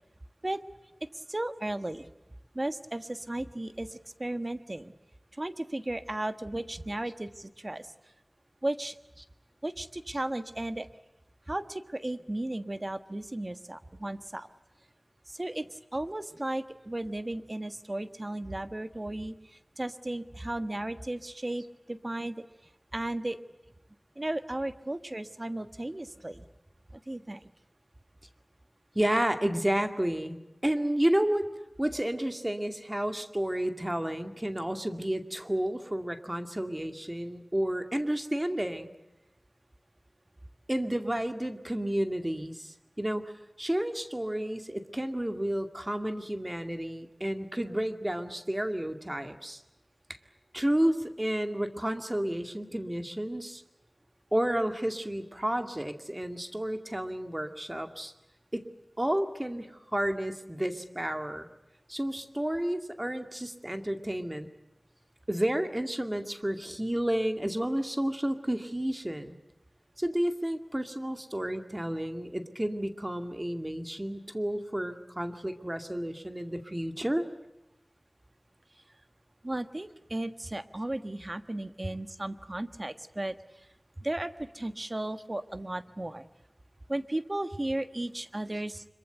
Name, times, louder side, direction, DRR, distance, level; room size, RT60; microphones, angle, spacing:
voice 1, 1.1-2.1 2.5-4.9 5.3-7.9 8.6-9.0 9.6-10.9 11.5-14.5 15.3-22.4 22.9-23.4 24.1-26.5 26.9-27.5 79.4-83.4 84.0-86.3 86.9-88.8, right 1 dB, 40° right, 10 dB, 1.4 m, -35 dB
voice 2, 28.9-31.5 31.8-38.9 40.7-43.3 43.6-49.6 50.5-53.6 54.3-58.1 58.5-58.7 59.0-61.5 61.9-64.5 65.3-69.4 70.0-77.2 88.5-88.6, right 1 dB, 20° right, 7 dB, 2.3 m, -31 dB
25.5 x 23.0 x 8.0 m, 0.99 s
wide cardioid pair, 50°, 0 cm